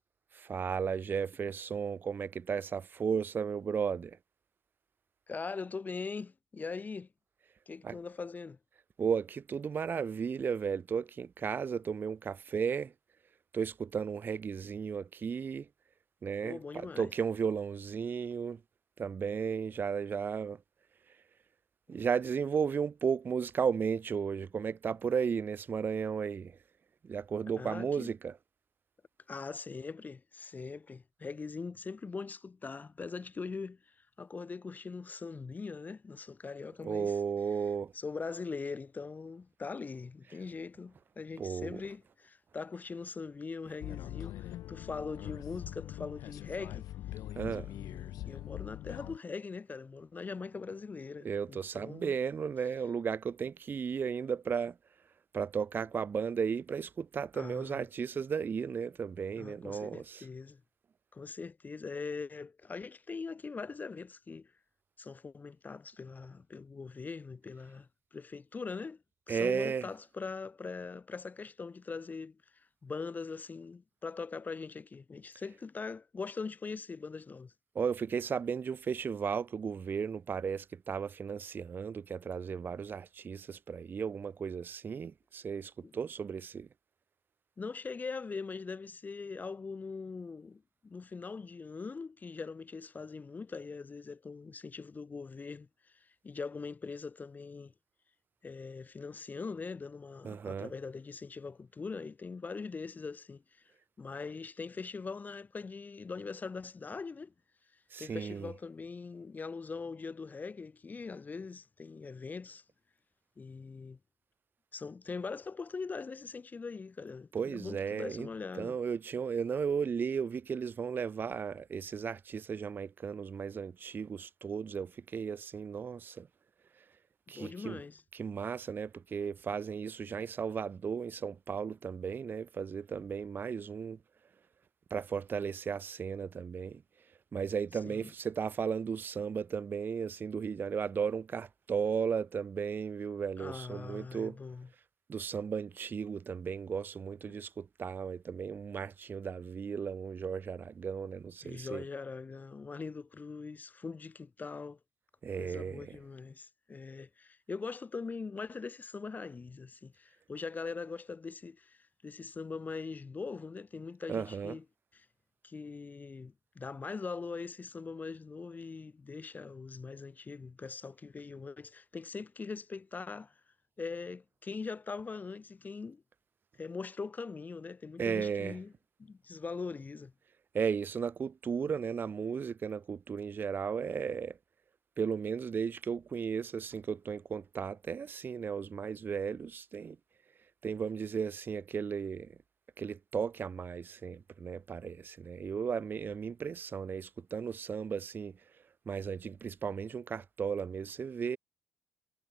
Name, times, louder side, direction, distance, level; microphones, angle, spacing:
voice 1, 0.3-4.2 7.8-8.0 9.0-12.9 13.5-15.7 16.2-16.6 17.0-18.6 19.0-20.6 21.9-26.6 27.0-28.4 36.8-37.9 41.4-41.8 47.4-47.7 51.2-54.7 55.3-60.3 69.3-69.9 77.8-86.7 100.2-100.7 107.9-108.5 117.3-118.3 118.6-126.3 127.3-127.8 128.1-134.0 134.9-136.8 137.3-144.4 145.1-151.8 155.2-156.0 164.1-164.6 178.0-178.6 180.5-184.4 185.0-190.0 190.6-192.3 192.8-198.3 198.9-201.4, right 6 dB, 35° right, 0.3 m, -35 dB
voice 2, 5.3-7.1 7.7-8.6 16.4-17.1 27.6-28.1 29.3-33.8 34.2-37.2 37.9-46.9 47.5-52.2 57.3-57.9 59.4-60.6 61.1-64.5 65.0-67.9 68.1-72.4 72.8-77.5 85.8-85.9 87.6-95.7 96.2-97.7 98.4-103.6 104.0-107.3 108.0-112.6 113.4-114.0 114.7-118.8 127.3-128.0 137.8-138.1 143.4-144.7 147.3-147.4 151.4-154.8 155.4-161.8 162.0-164.6 164.9-165.1 165.4-173.3 173.8-176.0 176.6-178.7 179.0-180.1, left 4 dB, 25° left, 0.7 m, -42 dB
sound 1, 43.8-49.2, left 14 dB, 75° left, 0.7 m, -42 dB
cardioid pair, 90°, 6 cm